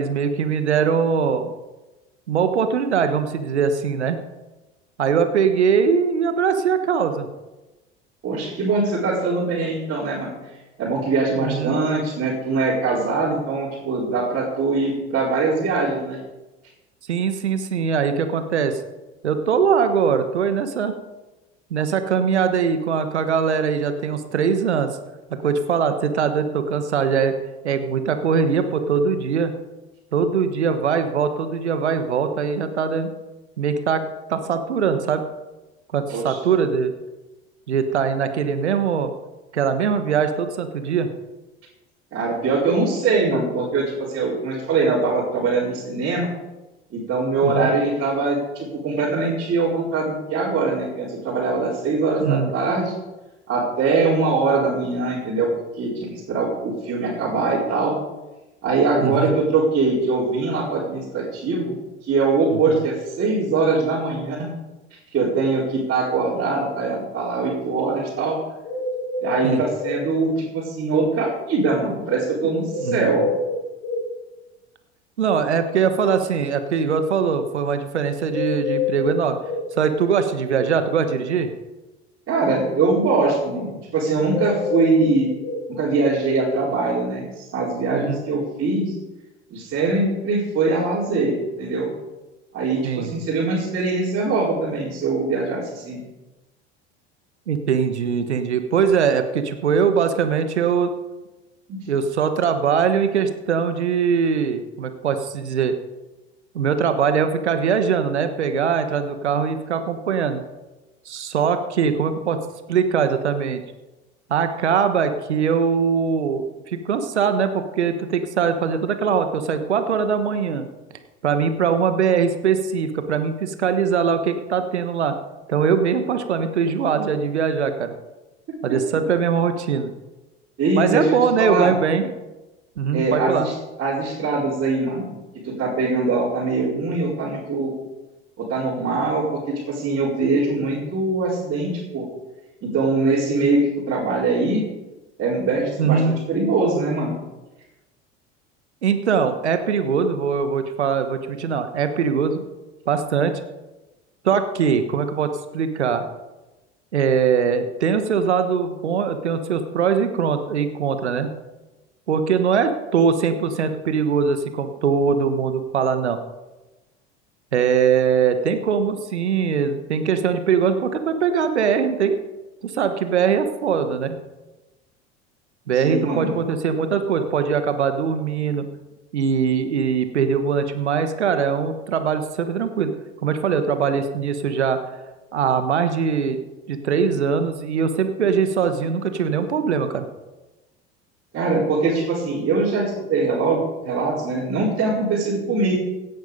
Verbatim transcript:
Eles meio que me deram uma oportunidade, vamos dizer assim, né? Aí eu a peguei e abracei a causa. Poxa, que bom que você está se dando bem aí, então, né, mano? É bom que viaja bastante, né? Tu não é casado, então, tipo, dá pra tu ir pra várias viagens, né? Sim, sim, sim. Aí o que acontece? Eu tô lá agora, tô aí nessa, nessa caminhada aí com a, com a galera aí, já tem uns três anos. É que eu vou te falar, você tá dando, tô cansado, já é, é muita correria, pô, todo dia. Todo dia vai e volta, todo dia vai e volta, aí já tá dando, meio que tá, tá saturando, sabe? Quando Poxa. satura de de estar aí naquele mesmo, aquela mesma viagem todo santo dia. Cara, pior que eu não sei, mano, porque eu, tipo assim, eu, como eu te falei, né, eu tava trabalhando no cinema, então meu horário ele tava, tipo, completamente ao contrário do que é agora, né? Porque antes eu trabalhava das seis horas da Hum. tarde até uma hora da manhã, entendeu? Porque tinha que esperar o, o filme acabar e tal. Aí agora que eu Uhum. troquei, que eu vim lá para o administrativo, que é o oposto, que é seis horas da manhã, que eu tenho que estar acordado para estar lá oito horas e tal. Aí tá Uhum. sendo, tipo assim, outra vida, mano. Parece que eu tô no Uhum. céu. Não, é porque eu ia falar assim, é porque igual tu falou, foi uma diferença de, de emprego enorme. Só que tu gosta de viajar, tu gosta de dirigir? Cara, eu gosto, mano. Tipo assim, eu nunca fui, nunca viajei a trabalho, né? As viagens que Uhum. eu fiz sempre foi a lazer, entendeu? Aí, tipo assim, Sim, seria uma experiência nova também, se eu viajasse assim. entendi, entendi. Pois é, é porque tipo, eu basicamente eu, eu só trabalho em questão de, como é que eu posso se dizer? O meu trabalho é eu ficar viajando, né? Pegar, entrar no carro e ficar acompanhando. Só que, como é que eu posso explicar exatamente? Acaba que eu fico cansado, né? Porque tu tem que sair, fazer toda aquela rota. Eu saio quatro horas da manhã para mim para uma B R específica, para mim fiscalizar lá o que que tá tendo lá. Então eu mesmo, particularmente, tô enjoado já de viajar, cara. Fazer sempre a mesma rotina. E Mas é deixa eu bom, te né? Eu ganho falar, bem. Uhum, é, pode as, falar. es- as estradas aí, mano, que tu tá pegando, ela tá meio ruim ou tá muito, ou tá normal, porque, tipo assim, eu vejo muito acidente, pô. Então, nesse meio que tu trabalha aí, é um bast- bastante Uhum. perigoso, né, mano? Então, é perigoso, vou, eu vou te falar, vou te mentir, não. É perigoso bastante. Só que, como é que eu posso explicar? É, tem os seus lados, bom- tem os seus prós e contra, e contra, né? Porque não é tô cem por cento perigoso assim como todo mundo fala, não. É, tem como sim, tem questão de perigoso porque tu vai pegar a B R, tem, tu sabe que B R é foda, né? B R Sim, tu pode mano. acontecer muitas coisas, pode acabar dormindo e, e perder o volante, mas, cara, é um trabalho sempre tranquilo. Como eu te falei, eu trabalhei nisso já há mais de, de três anos e eu sempre viajei sozinho, nunca tive nenhum problema, cara. Cara, porque, tipo assim, eu já escutei relo- relatos, né? Não que tenha acontecido comigo,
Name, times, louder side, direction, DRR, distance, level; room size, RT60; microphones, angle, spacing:
voice 1, 0.0-1.5 2.3-4.2 5.0-7.3 11.4-11.8 17.1-18.8 19.2-20.9 21.7-24.9 25.3-27.4 27.6-29.5 30.1-33.1 33.6-34.0 34.3-35.2 35.9-36.9 37.7-39.1 39.5-41.1 47.4-47.7 52.2-52.5 59.0-59.4 62.5-62.8 69.4-69.6 72.8-73.1 75.2-79.4 79.7-81.5 87.9-88.2 92.8-93.1 97.5-100.9 101.9-105.7 106.5-110.4 111.1-112.4 112.7-113.6 114.3-120.7 121.2-125.1 125.5-127.9 128.6-129.9 130.7-132.1 132.8-133.5 145.8-146.2 148.8-152.4 152.9-153.4 154.2-156.0 156.9-161.3 162.1-166.2 167.5-172.2 172.6-174.2 175.7-178.7 179.1-182.9 183.2-184.8 185.3-186.4 186.7-190.1, right 6 dB, 80° right, 9 dB, 1.2 m, -21 dB
voice 2, 8.2-10.3 10.8-16.2 36.1-36.4 42.1-46.3 46.9-52.9 53.5-55.5 55.8-58.0 58.6-61.7 62.0-64.5 65.1-68.4 69.2-73.3 82.3-85.3 85.8-88.9 89.5-91.9 92.5-96.1 101.7-101.8 130.6-131.7 132.9-135.1 135.4-137.7 138.4-139.4 139.7-142.1 142.6-144.6 145.2-147.2 175.7-176.3 191.3-195.7, right 3 dB, 40° right, -7 dB, 4.6 m, -22 dB
sound 1, 68.6-70.0 72.7-74.1 78.3-79.7 84.2-85.6, left 3 dB, 65° left, 4.5 m, -26 dB
17.0 x 9.5 x 5.2 m, 1.1 s
figure-of-eight pair, 70°, 33 cm